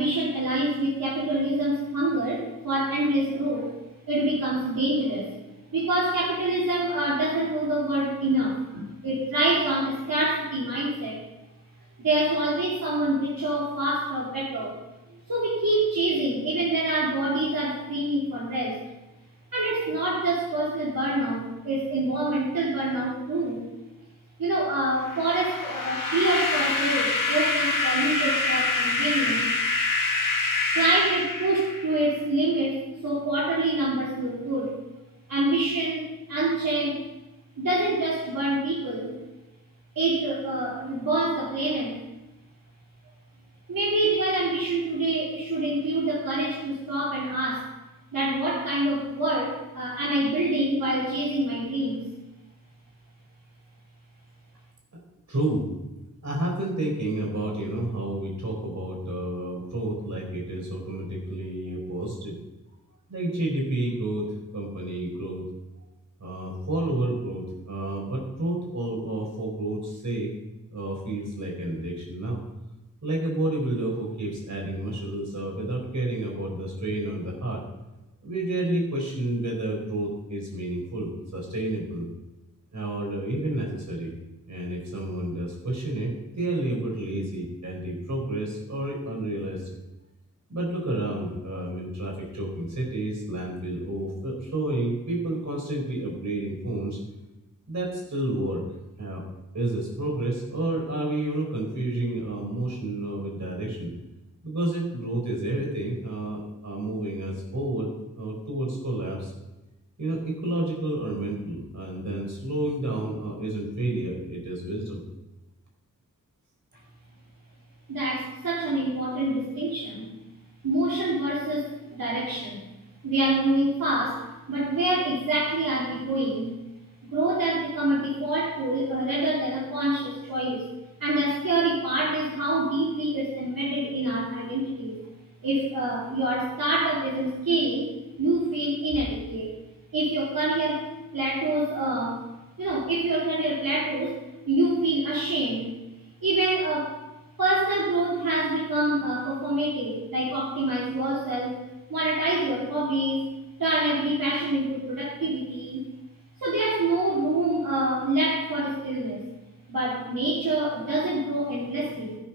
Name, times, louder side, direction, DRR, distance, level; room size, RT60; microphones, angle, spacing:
voice 1, 0.0-3.8 4.1-5.4 5.7-11.2 12.0-14.8 15.3-18.8 19.5-23.6 24.4-29.5 30.7-34.7 35.3-37.0 37.6-39.1 39.9-42.0 43.7-47.7 48.1-52.1 117.9-120.1 120.6-122.6 123.0-126.5 127.1-130.7 131.0-135.0 135.4-137.9 138.2-139.5 139.9-140.9 141.1-142.2 142.6-145.7 146.2-147.0 147.4-151.6 151.9-153.3 153.6-155.8 156.4-159.2 159.7-162.2, right 1 dB, 80° right, -7 dB, 3.2 m, -26 dB
sound 1, 25.0-32.1, left 3 dB, 70° left, 1.9 m, -26 dB
voice 2, 55.3-55.7 56.2-62.4 63.1-65.4 66.2-70.3 70.7-72.4 73.0-77.6 78.2-82.1 82.7-84.1 84.5-89.7 90.5-97.0 97.7-98.6 99.0-99.2 99.5-103.9 104.4-109.3 110.0-115.0, right 1 dB, 55° right, -1 dB, 4.5 m, -30 dB
16.5 x 5.8 x 5.6 m, 0.98 s
wide cardioid pair, 110°, 34 cm